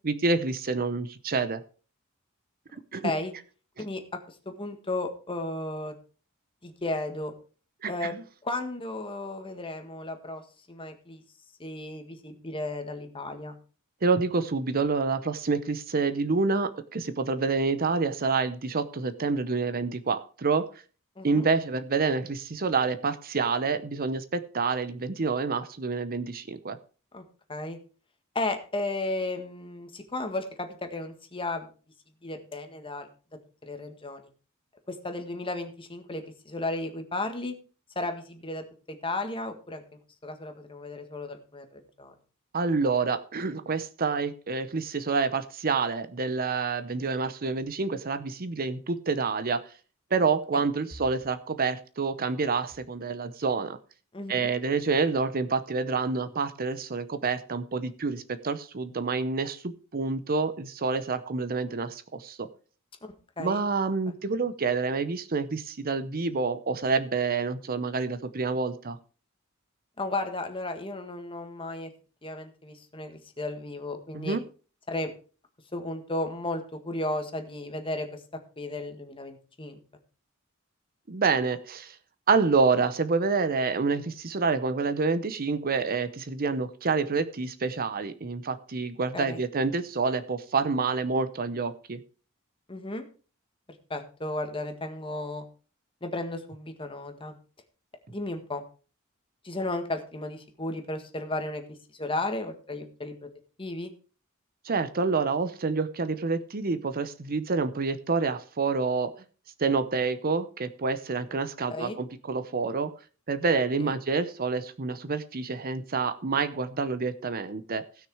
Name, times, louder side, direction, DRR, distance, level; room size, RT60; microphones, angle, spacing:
voice 1, 0.0-1.6 2.9-3.1 7.8-8.2 14.0-20.7 21.2-26.8 42.5-49.7 50.1-53.8 54.3-62.5 63.4-69.0 74.1-74.4 81.1-82.0 82.3-92.0 104.6-109.2 109.6-112.9 113.3-117.8, right 4 dB, 45° right, 11 dB, 0.7 m, -28 dB
voice 2, 3.8-5.9 6.6-7.3 7.9-8.1 8.4-10.4 10.7-11.2 11.6-13.5 21.2-21.5 27.1-27.2 27.5-27.8 28.3-31.7 32.2-33.1 33.6-34.3 34.9-37.5 37.9-42.1 50.5-50.6 54.1-54.4 63.4-63.6 64.1-64.2 70.0-71.9 72.2-74.4 74.9-75.1 75.7-78.1 78.6-79.8 89.1-89.4 92.7-93.0 93.9-95.4 96.0-97.3 98.1-98.6 99.4-101.6 101.9-103.3 103.6-103.9 111.7-112.0 113.8-113.9, left 2 dB, 25° left, 6 dB, 1.7 m, -34 dB
16.0 x 6.3 x 4.8 m, 0.37 s
head